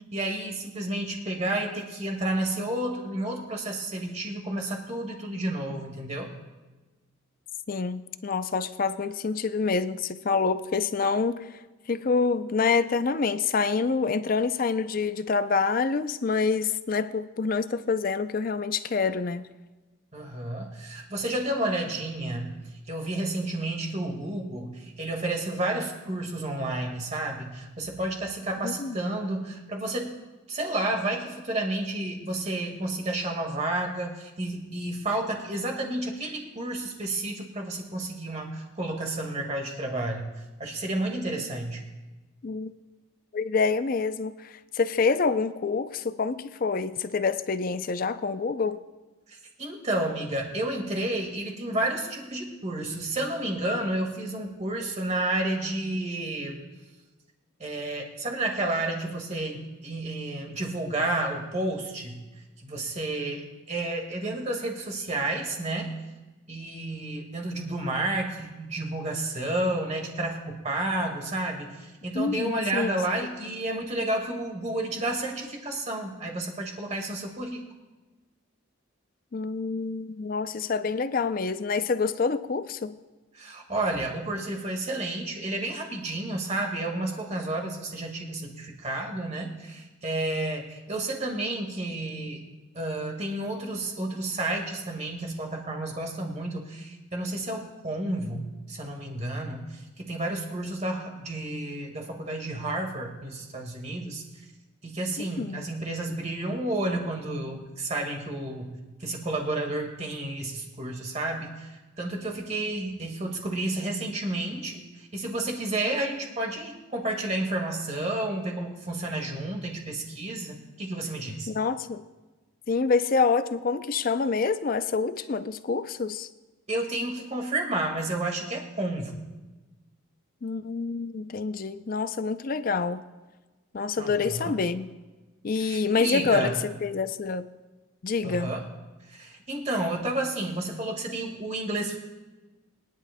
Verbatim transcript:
e aí simplesmente pegar e ter que entrar nesse outro, em outro processo seletivo e começar tudo e tudo de novo, entendeu? Sim, nossa, acho que faz muito sentido mesmo o que você falou, porque senão fico, né, eternamente saindo, entrando e saindo de, de trabalhos, mas, né, por, por não estar fazendo o que eu realmente quero, né? Aham. Você já deu uma olhadinha? Eu vi recentemente que o Google, ele oferece vários cursos online, sabe? Você pode estar se Hum, capacitando para você, sei lá, vai que futuramente você consiga achar uma vaga e, e falta exatamente aquele curso específico para você conseguir uma colocação no mercado de trabalho. Acho que seria muito interessante. hum, boa ideia mesmo. Você fez algum curso? Como que foi? Você teve essa experiência já com o Google? Então, amiga, eu entrei, ele tem vários tipos de cursos. Se eu não me engano, eu fiz um curso na área de. É, sabe naquela área que você eh, divulgar o post, que você é, é dentro das redes sociais, né? E dentro de, do marketing, divulgação, né? De tráfego pago, sabe? Então eu dei uma Hum, olhada sim, lá sim. e, e é muito legal que o Google ele te dá a certificação. Aí você pode colocar isso no seu currículo. Hum, nossa, isso é bem legal mesmo, né? E você gostou do curso? Olha, o curso ele foi excelente, ele é bem rapidinho, sabe? Em algumas poucas horas você já tira o certificado, né? É, eu sei também que ah, tem outros, outros sites também que as plataformas gostam muito. Eu não sei se é o Convo, se eu não me engano, que tem vários cursos da, de, da faculdade de Harvard nos Estados Unidos e que assim as Hum, empresas brilham o olho quando sabem que, o, que esse colaborador tem esses cursos, sabe? Tanto que eu fiquei, que eu descobri isso recentemente. E se você quiser, a gente pode compartilhar informação, ver como funciona junto, a gente pesquisa. O que que você me diz? nossa, sim, vai ser ótimo. Como que chama mesmo essa última dos cursos? Eu tenho que confirmar, mas eu acho que é Convo. Hum, entendi. Nossa, muito legal. Nossa, adorei Aham. saber. E, mas e Amiga, agora que você fez essa, diga. aham. Então, eu tava assim, você falou que você tem o inglês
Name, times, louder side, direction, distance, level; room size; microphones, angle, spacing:
voice 1, 0.1-6.3 20.1-22.6 22.9-30.2 30.5-40.2 40.6-41.8 49.3-56.6 57.6-62.2 62.6-66.0 66.5-77.7 83.3-92.4 92.8-104.2 104.8-108.7 109.0-121.5 126.7-129.2 134.0-134.6 135.5-136.6 138.2-138.7 139.1-142.0, right 2 dB, 30° right, 1.7 m, -31 dB
voice 2, 7.7-11.5 11.9-19.5 28.6-29.1 42.4-42.8 43.3-48.8 72.1-72.9 79.3-83.0 105.2-105.7 121.5-122.0 122.7-126.3 130.4-133.0 133.7-134.9 135.4-137.5 138.0-138.5, left 4 dB, 40° left, 0.4 m, -27 dB
22.0 x 10.5 x 2.2 m
head